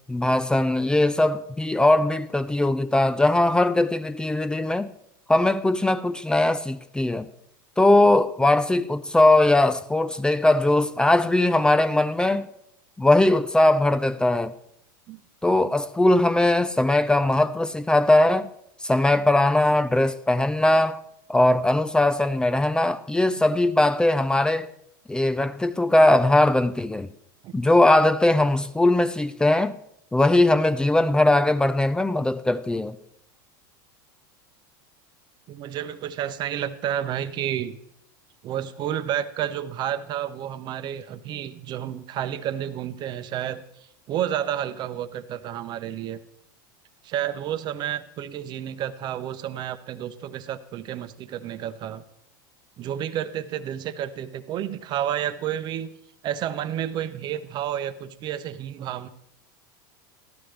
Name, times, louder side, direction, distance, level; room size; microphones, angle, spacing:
voice 1, 0.1-4.9 5.3-7.3 7.8-12.5 13.0-14.5 15.4-18.5 18.8-21.0 21.3-24.7 25.1-27.1 27.5-29.8 30.1-33.0, left 1 dB, 5° left, 0.4 m, -20 dB
voice 2, 35.5-37.8 38.4-43.6 44.1-46.2 47.0-52.0 52.8-55.9 56.2-59.1, right 10 dB, 40° right, 0.8 m, -30 dB
14.0 x 11.5 x 3.3 m
supercardioid pair, 110°, 11 cm